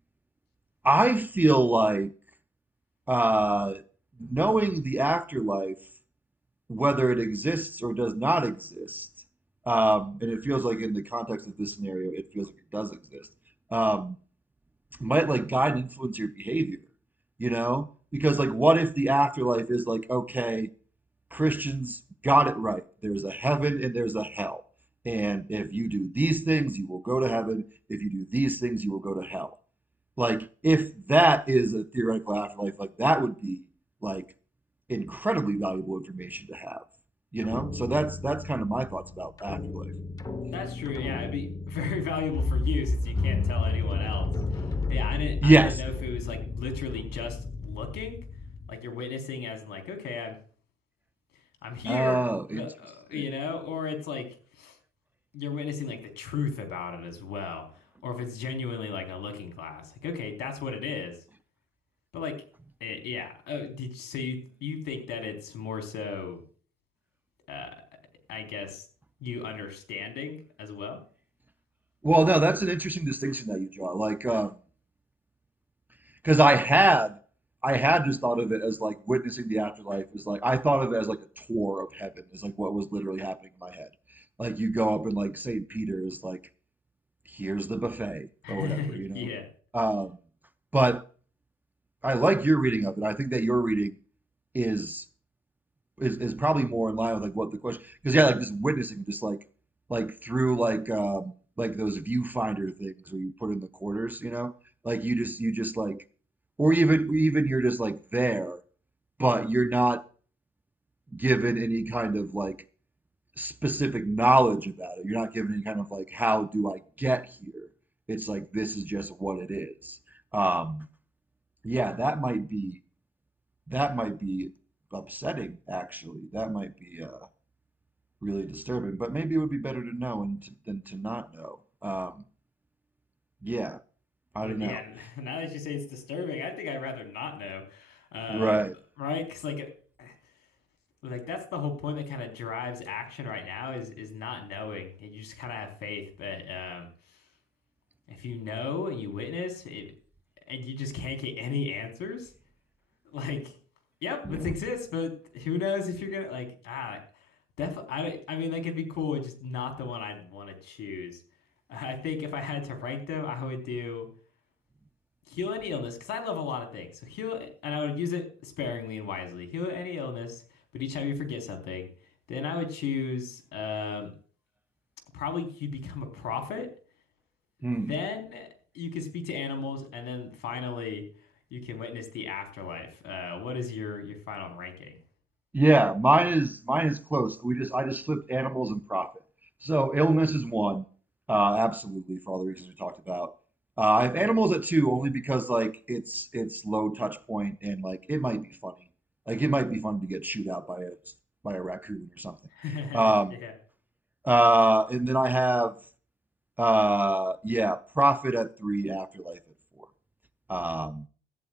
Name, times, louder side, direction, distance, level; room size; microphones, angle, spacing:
voice 1, 0.8-2.1 3.1-3.8 4.2-5.8 6.7-9.1 9.7-13.3 13.7-14.2 15.0-16.8 17.4-20.7 21.3-24.6 25.0-27.6 27.9-29.6 30.2-33.6 34.0-34.3 34.9-36.8 37.3-39.8 45.4-45.8 51.9-52.7 53.1-53.2 72.0-74.6 76.2-77.2 77.6-83.9 84.4-86.4 87.3-89.3 89.7-90.2 90.7-91.0 92.0-94.0 94.5-95.0 96.0-99.4 99.9-104.5 104.8-106.0 106.6-108.6 109.2-110.0 111.1-112.6 113.4-117.7 118.1-120.0 120.3-120.9 121.6-122.8 123.7-124.5 124.9-127.2 128.2-131.6 131.8-132.2 133.4-133.8 134.3-134.8 138.3-138.7 154.3-154.4 177.6-177.9 185.5-189.1 189.6-190.9 191.3-193.3 193.8-198.8 199.3-201.0 201.4-202.4 202.9-203.3 204.2-205.7 206.6-209.4 210.5-211.1, right 2 dB, 10° right, 0.5 m, -26 dB
sound 1, 37.4-48.7, left 3 dB, 20° left, 1.0 m, -31 dB
voice 2, 40.5-44.3 44.5-48.2 48.7-50.4 51.6-52.2 52.5-54.3 54.6-54.8 55.3-61.2 62.1-62.4 62.8-66.4 67.5-67.8 68.3-68.8 69.2-71.0 88.4-89.5 134.4-138.6 139.0-139.7 140.0-140.1 141.0-146.9 148.1-149.9 150.5-152.3 153.1-153.5 154.0-157.0 157.6-161.2 161.7-164.1 165.3-170.4 170.7-171.9 172.3-174.1 175.1-176.7 177.7-178.5 178.7-181.1 181.5-185.0 202.5-203.1 203.4-203.5, left 5 dB, 80° left, 3.9 m, -35 dB
17.5 x 14.0 x 2.4 m
cardioid pair, 110°, 17 cm